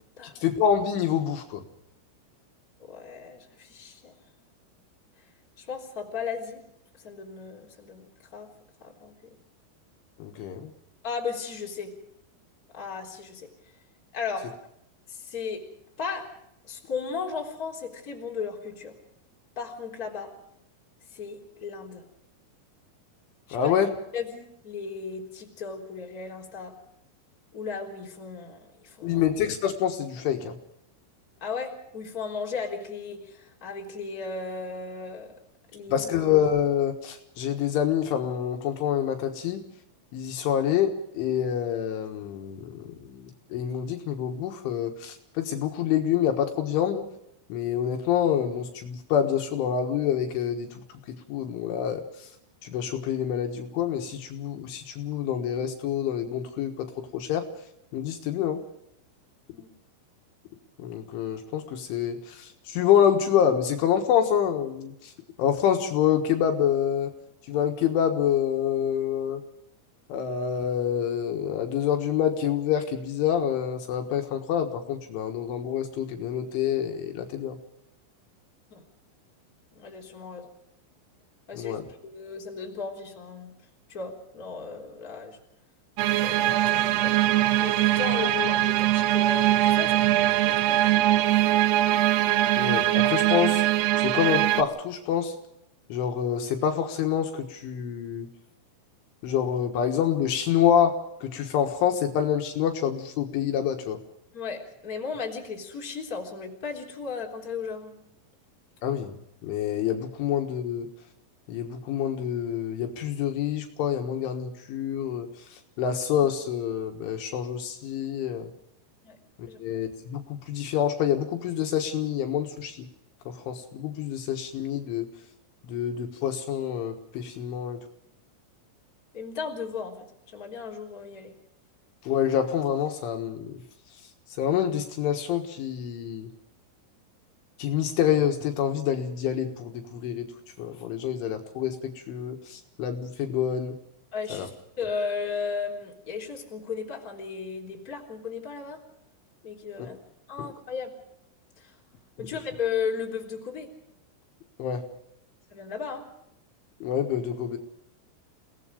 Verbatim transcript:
Qui te fait pas envie niveau bouffe, quoi. Ouais, je réfléchis. Je pense que ce sera pas l'Asie, parce que ça me donne, ça me donne grave, grave envie. Ok. Ah bah si, je sais. Ah si, je sais. Alors, c'est pas... Ce qu'on mange en France est très bon de leur culture. Par contre, là-bas, c'est l'Inde. Je sais Ah pas ouais? si tu as vu les TikTok ou les réels Insta, où là, où ils font, ils font Oui, mais genre... tu sais que ça, je pense, c'est du fake, hein. Ah ouais? Où ils font à manger avec les... Avec les... euh, Parce que les... euh, j'ai des amis, enfin mon tonton et ma tati, ils y sont allés et, euh, et ils m'ont dit que niveau bouffe, euh, en fait c'est beaucoup de légumes, il n'y a pas trop de viande, mais honnêtement, euh, bon, si tu bouffes pas bien sûr dans la rue avec euh, des tuk-tuk et tout, bon là tu vas choper des maladies ou quoi, mais si tu bouffes, si tu bouffes dans des restos, dans les bons trucs, pas trop trop cher, ils m'ont dit c'était bien, hein. Donc euh, je pense que c'est suivant là où tu vas, mais c'est comme en France, hein. En France, tu vas au kebab, euh, tu vas à un kebab euh, à, à deux heures du mat qui est ouvert, qui est bizarre, euh, ça va pas être incroyable. Par contre, tu vas dans un bon resto qui est bien noté, et là t'es bien. Ouais, t'as sûrement raison. Ouais, c'est juste Ouais. que ça me donne pas envie, enfin, tu vois, genre euh, là, je- genre, les pizzas, euh, genre des tortilloni, tout ça, ça me donne pas trop envie. Ouais. Après, je pense, c'est comme un peu partout, je pense. Genre, euh, c'est pas forcément ce que tu. Genre, euh, par exemple, le chinois que tu fais en France, c'est pas le même chinois que tu vas bouffer au pays là-bas, tu vois. Ouais, mais moi on m'a dit que les sushis ça ressemblait pas du tout à quand t'allais au Japon. Ah oui, mais il y a beaucoup moins de. Il y a beaucoup moins de. Il y a plus de riz, je crois, il y a moins de garniture. euh, La sauce, euh, bah, elle change aussi. euh, Ouais, j'avoue. mais c'est beaucoup plus différent. Je crois qu'il y a beaucoup plus de sashimi, il y a moins de sushi qu'en France. Beaucoup plus de sashimi, de, de, de poissons euh, coupés finement et tout. Mais il me tarde de voir en fait. J'aimerais bien un jour euh, y aller. Ouais, le Japon, vraiment, ça, me- c'est vraiment une destination qui, qui est mystérieuse. T'as envie d'aller d'y aller pour découvrir et tout, tu vois. Genre, les gens, ils ont l'air trop respectueux. La bouffe est bonne. Ouais, je Ça a suis l'air. sûre que, euh, il y a des choses qu'on connaît pas, enfin des, des plats qu'on connaît pas là-bas, mais qui doivent être incroyables. Mais tu vois, même euh, le bœuf de Kobe, Ouais. ça vient de là-bas, hein. Ouais, bah, de Kobe.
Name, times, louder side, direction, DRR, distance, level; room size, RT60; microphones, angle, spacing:
voice 1, 0.4-1.6 10.2-10.7 23.5-23.9 29.0-30.6 35.9-39.6 40.1-43.0 43.5-47.0 47.5-52.0 52.6-57.5 57.9-58.6 60.8-65.1 65.4-67.1 67.5-69.4 70.1-77.6 81.6-81.9 92.6-93.6 94.0-95.3 95.9-98.3 99.2-104.0 108.8-109.1 109.4-110.9 111.5-115.3 115.8-118.5 119.4-122.9 123.3-125.1 125.7-127.8 132.1-133.6 134.4-136.3 137.6-140.3 140.6-143.8 144.3-144.5 149.8-149.9 150.4-150.5 152.2-152.3 154.6-154.9 156.8-157.6, left 9 dB, 70° left, 4 dB, 3.7 m, -27 dB
voice 2, 2.8-4.1 5.6-6.6 7.0-8.5 8.8-9.4 11.0-11.9 12.7-13.5 14.1-14.5 15.1-15.6 16.0-16.3 16.7-18.9 19.5-20.3 21.1-22.0 23.5-23.7 24.1-26.8 27.5-29.2 31.4-35.3 35.7-36.1 59.5-59.7 78.7-78.8 79.7-80.5 81.5-81.8 82.0-83.6 83.9-85.4 86.2-91.4 104.3-108.0 119.0-119.2 119.5-119.6 129.1-130.0 130.3-131.3 144.1-144.5 144.8-148.8 149.4-150.0 150.3-150.9 151.6-151.7 152.2-153.7 155.5-156.1, left 5 dB, 20° left, 0 dB, 3.3 m, -35 dB
sound 1, 86.0-94.6, right 14 dB, 85° right, 2.3 m, -22 dB
29.0 x 18.5 x 5.1 m, 0.78 s
omnidirectional pair, 5.9 m